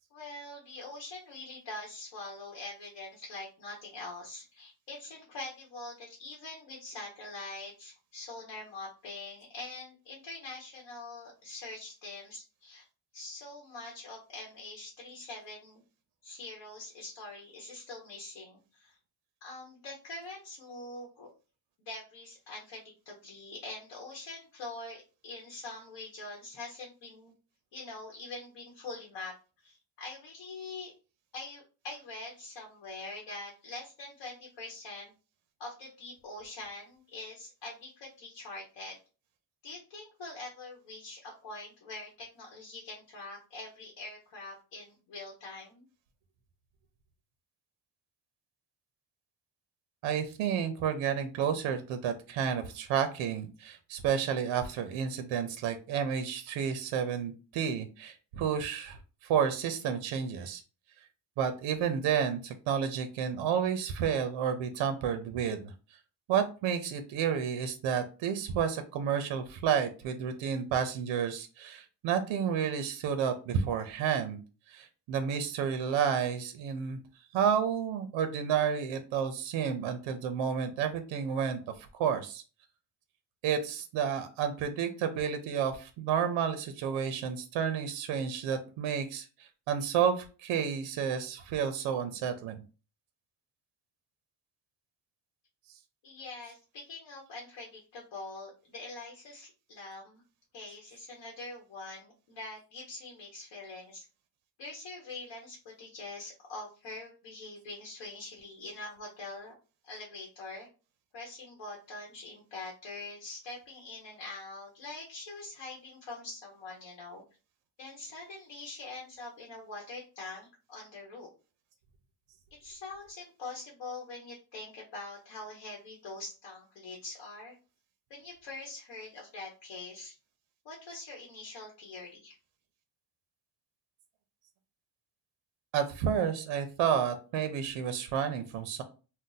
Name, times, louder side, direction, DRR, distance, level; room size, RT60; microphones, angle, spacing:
voice 1, 0.1-12.8 13.1-15.8 16.2-19.0 19.4-21.3 21.9-27.3 27.7-29.3 29.6-30.9 31.3-35.1 35.6-39.0 39.6-45.9 96.0-100.2 100.5-104.0 104.6-109.5 109.8-110.7 111.1-117.2 117.8-121.3 122.6-127.6 128.1-130.2 130.6-132.3, left 2 dB, 60° left, -1 dB, 0.9 m, -44 dB
voice 2, 50.0-59.0 59.2-60.6 61.4-65.7 66.3-74.4 74.7-77.0 77.3-81.6 81.9-82.4 83.4-92.6 135.7-138.8, right 7 dB, 70° right, 8 dB, 0.5 m, -31 dB
2.5 x 2.1 x 3.8 m, 0.34 s
cardioid pair, 155°, 48 cm